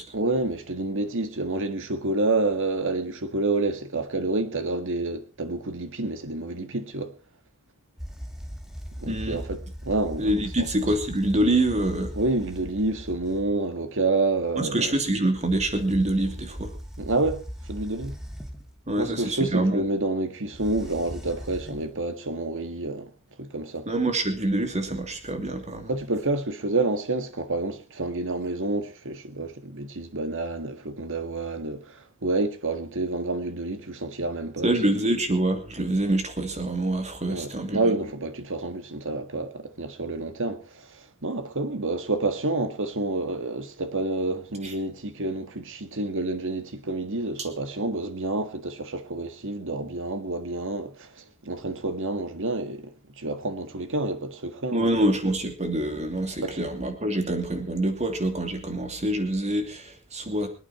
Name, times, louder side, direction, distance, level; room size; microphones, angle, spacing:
voice 1, 0.1-7.1 9.0-10.3 10.6-10.7 12.1-14.9 17.0-17.4 17.7-18.2 19.0-23.1 23.4-23.9 25.9-34.8 37.3-55.1 56.4-56.7, right 2 dB, 60° right, 1.8 m, -29 dB
sound 1, 8.0-13.6 15.3-18.8 20.5-22.0, equal, ahead, 2.0 m, -39 dB
voice 2, 9.1-9.4 10.2-12.1 14.6-16.7 18.9-19.8 23.9-25.9 34.6-37.8 54.7-60.5, right 1 dB, 30° right, 2.8 m, -25 dB
26.0 x 9.0 x 4.3 m
head